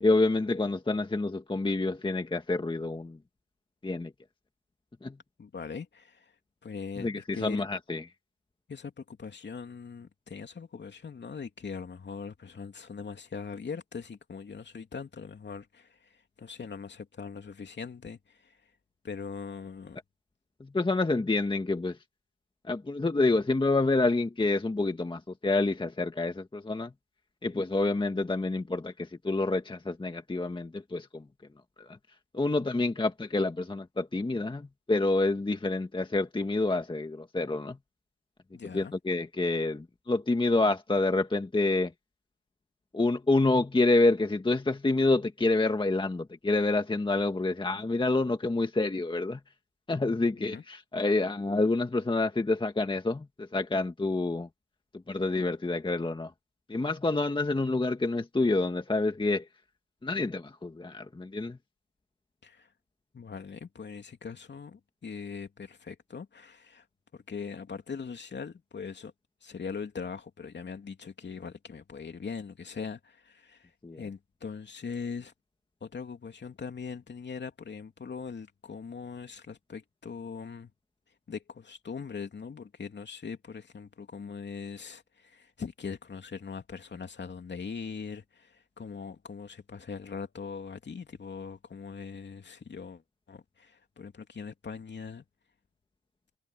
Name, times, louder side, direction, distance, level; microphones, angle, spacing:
voice 1, 0.0-3.2 3.8-4.1 5.0-5.1 7.0-8.0 20.6-22.0 22.7-26.9 27.4-31.2 31.8-32.0 32.3-37.8 38.7-41.9 42.9-49.4 49.9-54.5 55.1-56.3 56.7-59.4 60.0-61.6 73.8-74.0, left 2 dB, 15° left, 1.8 m, -28 dB
voice 2, 5.4-6.3 6.6-7.6 8.7-18.6 19.0-20.0 38.5-38.9 50.5-50.6 62.4-62.7 63.1-66.8 67.1-69.1 69.4-73.7 73.9-75.3 75.8-80.7 81.3-93.0 93.3-95.2, left 5 dB, 35° left, 2.9 m, -41 dB
cardioid pair, 90°, 30 cm